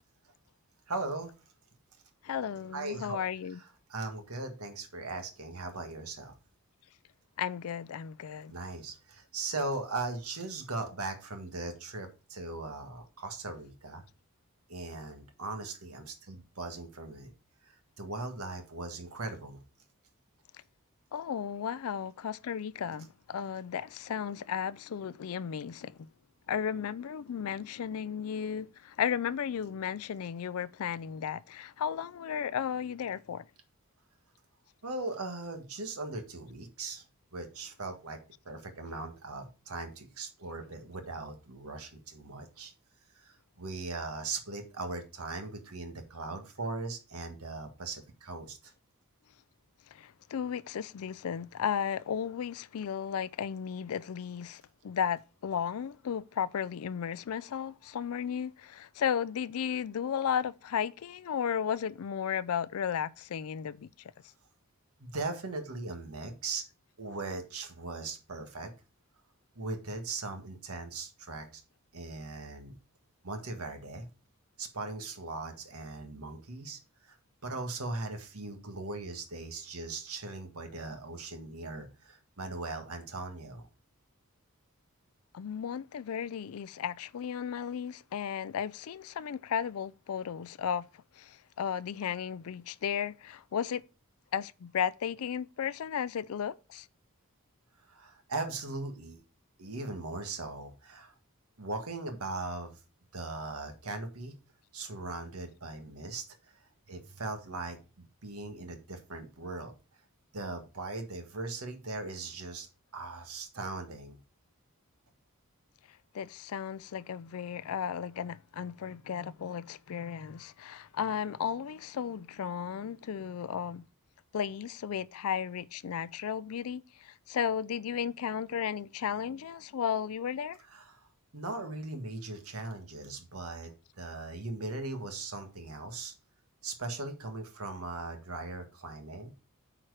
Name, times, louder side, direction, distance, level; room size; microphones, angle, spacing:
voice 1, 0.9-1.3 2.7-3.2 3.9-6.3 8.5-14.0 14.7-17.3 17.6-19.6 34.8-37.0 37.3-38.2 38.4-42.7 43.1-48.7 65.0-66.6 67.0-68.7 69.5-71.6 71.9-72.7 73.2-74.1 74.6-77.2 77.4-83.7 97.9-99.2 99.6-101.1 101.6-102.8 103.1-104.3 104.7-106.2 106.9-107.8 108.2-109.7 110.3-112.7 112.9-114.2 130.7-133.7 134.0-136.1 136.6-139.3, right 3 dB, 85° right, 1.6 m, -39 dB
voice 2, 2.2-3.6 7.4-8.5 21.1-26.1 26.5-33.4 49.9-63.9 85.3-90.9 91.2-93.8 94.3-96.9 116.1-123.8 124.3-130.6, left 8 dB, 75° left, 0.4 m, -34 dB
8.8 x 4.5 x 4.8 m
head